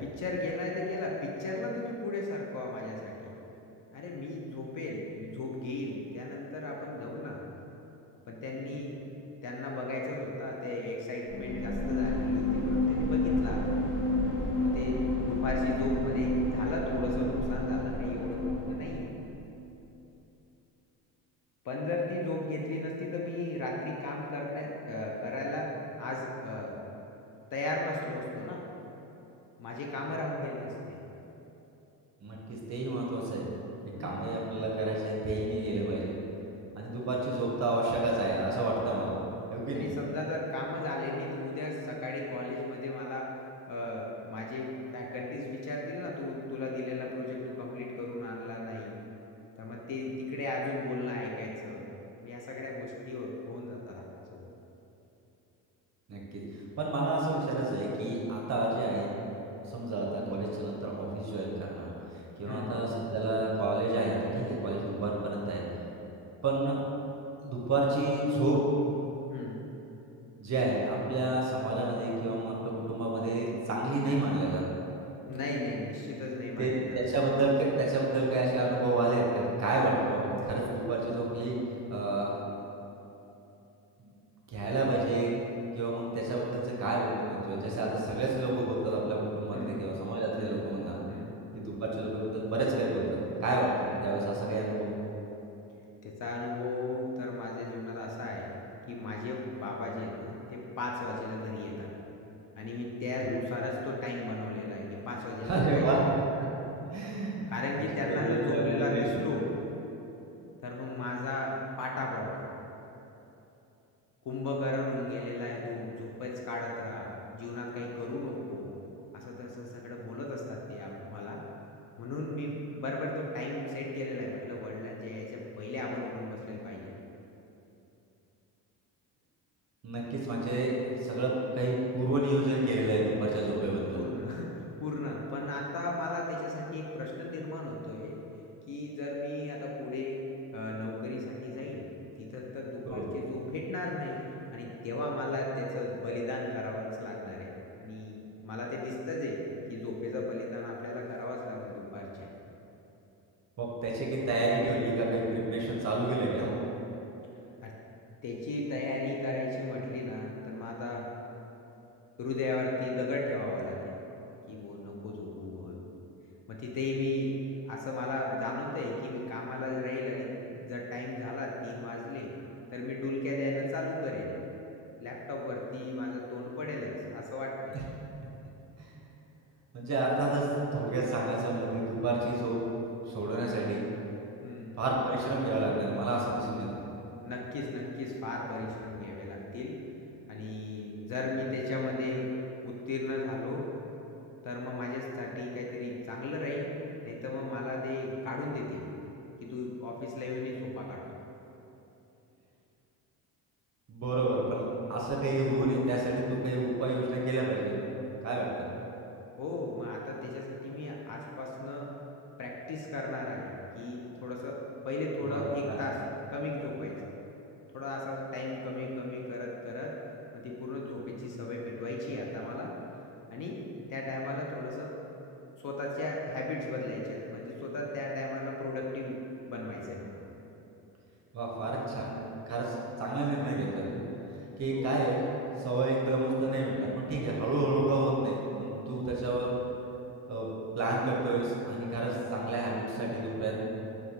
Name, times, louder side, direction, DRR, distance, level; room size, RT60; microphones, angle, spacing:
voice 1, 0.0-3.3 3.9-7.4 8.3-9.0 9.4-13.9 14.6-19.1 21.6-26.8 27.5-28.7 29.6-31.0 33.9-34.4 39.7-43.3 43.7-49.0 49.6-51.8 52.2-54.4 62.5-62.8 69.3-69.6 75.3-77.0 89.5-89.9 90.4-90.7 91.1-91.3 96.0-98.5 98.9-101.9 102.6-106.1 107.5-109.5 110.6-112.5 114.2-118.7 119.1-121.4 122.0-126.9 133.6-138.3 138.7-140.2 140.5-141.9 142.2-144.2 144.5-147.5 147.8-149.4 149.7-152.3 157.6-157.7 158.2-161.1 162.2-164.0 164.5-165.8 166.5-172.3 172.7-174.3 175.0-177.8 184.4-184.8 187.2-189.8 190.3-192.3 192.6-193.7 194.4-198.9 199.4-201.1 209.4-211.9 212.4-217.1 217.7-220.0 220.3-222.7 223.3-223.6 223.9-225.0 225.6-230.2 234.7-234.9, left 2 dB, 45° left, -1 dB, 0.4 m, -36 dB
sound 1, 11.3-19.1, left 2 dB, 80° left, 1.1 m, -30 dB
voice 2, 32.2-33.5 34.0-36.1 36.7-39.1 39.5-39.9 56.1-56.4 56.8-59.1 59.7-61.9 62.4-65.6 66.4-66.8 67.4-68.6 70.4-74.6 76.6-81.6 81.9-82.3 84.0-84.1 84.5-85.3 85.7-91.0 91.5-93.1 93.4-94.9 103.2-103.3 105.4-106.0 106.9-107.4 107.8-109.1 129.8-134.0 142.9-143.1 153.6-156.6 177.7-177.8 178.8-178.9 179.7-180.5 180.7-182.6 183.1-183.8 184.8-186.7 203.9-207.7 208.2-208.5 215.2-215.4 215.7-215.8 231.3-232.2 232.5-234.0 234.6-239.5 240.3-240.5 240.7-243.6, right 2 dB, 35° right, -2 dB, 0.6 m, -30 dB
3.4 x 2.3 x 2.8 m, 3.0 s
supercardioid pair, 65°, 48 cm